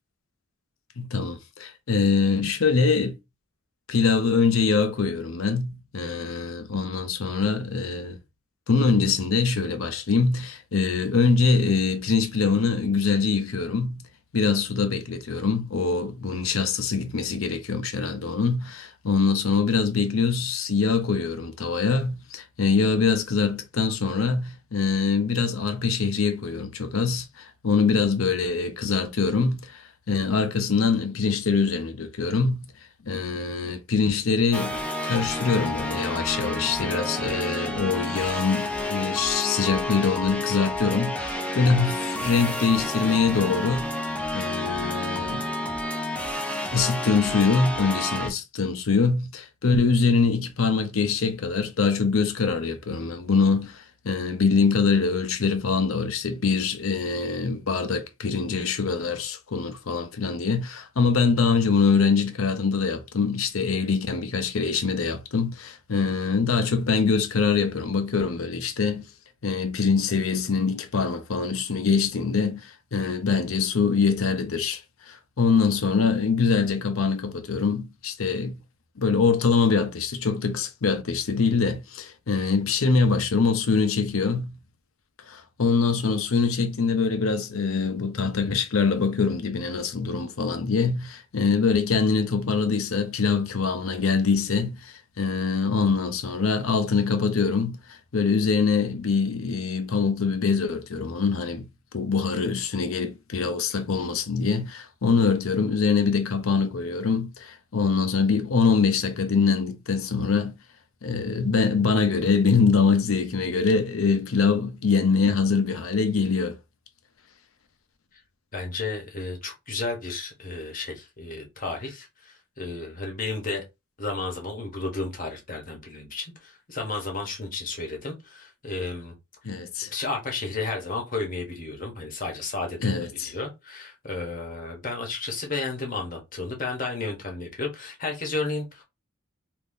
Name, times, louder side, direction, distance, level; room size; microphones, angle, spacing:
voice 1, 1.0-3.1 3.9-8.2 8.7-14.0 14.3-32.6 33.0-43.9 44.3-45.7 46.7-69.0 69.4-74.8 75.1-78.6 79.0-84.6 85.3-97.8 98.1-101.6 101.9-110.5 111.0-116.6 129.4-129.9 132.8-133.3, left 5 dB, 80° left, 0.6 m, -24 dB
sound 1, 34.5-48.3, left 1 dB, 5° left, 0.4 m, -30 dB
voice 2, 118.5-123.6 124.0-129.1 129.9-138.8, left 3 dB, 40° left, 0.9 m, -32 dB
3.6 x 2.6 x 2.6 m
head